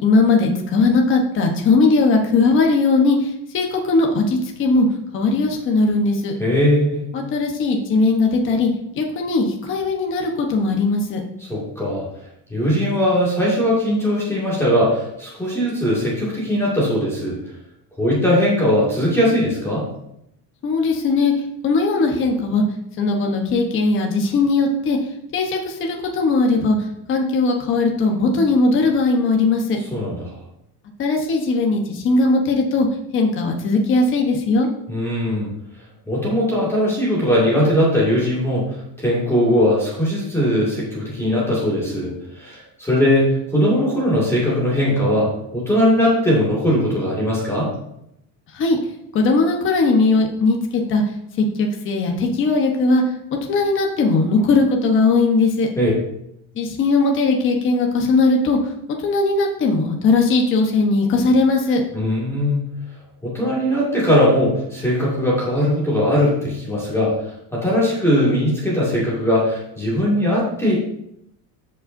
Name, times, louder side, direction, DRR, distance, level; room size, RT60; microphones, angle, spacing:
voice 1, 0.0-3.3 3.5-4.9 5.1-6.3 7.1-8.7 9.0-11.2 20.6-21.3 21.6-22.6 23.0-25.0 25.3-26.8 27.1-29.8 31.0-32.9 33.1-34.7 48.5-48.8 49.1-51.0 51.4-53.0 53.5-55.7 56.6-58.6 59.0-61.8, left 3 dB, 30° left, 2 dB, 1.0 m, -18 dB
voice 2, 6.4-7.1 11.4-12.1 12.5-17.4 18.0-19.9 29.9-30.3 34.9-35.5 36.1-47.7 55.8-55.9 61.9-62.7 63.2-70.8, equal, 5° left, -7 dB, 2.2 m, -19 dB
14.5 x 5.6 x 2.6 m, 0.77 s
cardioid pair, 175°, 41 cm